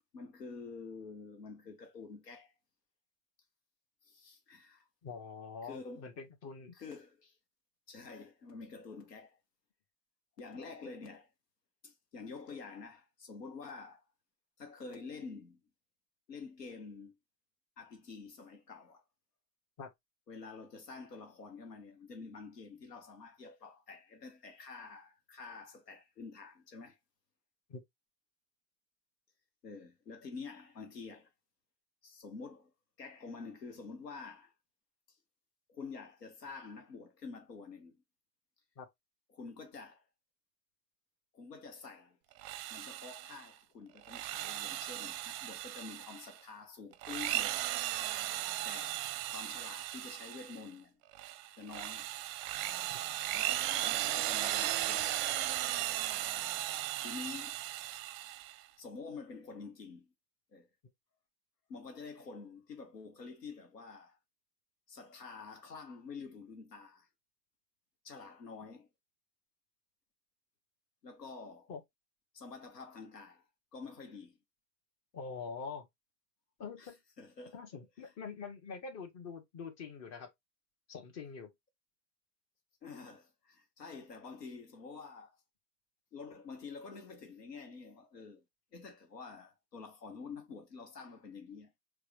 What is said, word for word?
มันคือมันคือการ์ตูนแก๊กอ๋อคือมันเป็นการ์ตูนคือใช่มันเป็นการ์ตูนแก๊กอย่างแรกเลยเนี่ยอย่างยกตัวอย่างนะสมมติว่าถ้าเคยเล่นเล่นเกม อาร์ พี จี สมัยเก่าอ่ะเวลาเราจะสร้างตัวละครขึ้นมาเนี่ยมันจะมีบางเกมที่เราสามารถที่จะปรับแต่งได้แต่ค่าค่าสแตทพื้นฐานใช่ไหมเออแล้วทีเนี้ยบางทีอ่ะสมมติแก๊กของมันหนึ่งคือสมมติว่าคุณอยากจะสร้างนักบวชขึ้นมาตัวหนึ่งครับคุณก็จะคุณก็จะใส่มันเฉพาะค่าคุณก็ต้องใช้อย่างเช่นนักบวชก็จะมีความศรัทธาสูงขึ้นแต่ความฉลาดที่จะใช้เวทมนต์เนี่ยจะน้อยทีนี้สมมติว่ามันเป็นคนจริงๆเออมันก็จะได้คนที่แบบบุคลิกที่แบบว่าศรัทธาคลั่งไม่ลืมหูลืมตาฉลาดน้อยแล้วก็สมรรถภาพทางกายก็ไม่ค่อยดีอ๋อเออถ้าสมมันมันมันก็ดูดูดูจริงอยู่นะครับสมจริงอยู่ใช่แต่บางทีสมมติว่าเราบางทีเราก็นึกไปถึงในแง่นี้ว่าเออเอ๊ะถ้าเกิดว่าตัวละครนู้นนักบวชที่เราสร้างมาเป็นอย่างนี้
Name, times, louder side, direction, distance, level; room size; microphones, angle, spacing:
voice 1, 0.0-2.5 4.0-4.9 5.6-6.1 6.7-7.4 7.9-9.4 10.4-11.3 11.8-14.1 14.6-15.6 16.3-17.1 17.8-19.0 20.3-27.0 29.6-31.3 32.0-32.7 33.0-34.5 35.7-38.0 39.3-40.0 41.3-42.2 42.7-47.6 48.6-50.9 51.6-52.1 53.3-55.1 57.0-57.6 58.8-60.1 60.5-60.7 61.7-64.2 64.9-67.1 68.0-68.9 71.0-71.7 72.3-73.4 73.7-74.4 76.8-76.9 77.2-77.8 82.8-85.3 86.1-88.4 88.7-91.7, left 4 dB, 90° left, 1.1 m, -48 dB
voice 2, 5.0-6.7 19.8-19.9 27.7-27.8 38.8-38.9 71.7-71.8 75.1-75.9 76.6-76.9 77.5-80.3 80.9-81.5, left 5 dB, 35° left, 1.3 m, -44 dB
Drill, 42.3-43.5 44.0-46.4 46.9-50.6 51.1-58.6, right 15 dB, 40° right, 0.5 m, -36 dB
4.7 x 2.4 x 2.9 m
hypercardioid pair, 95°, 47 cm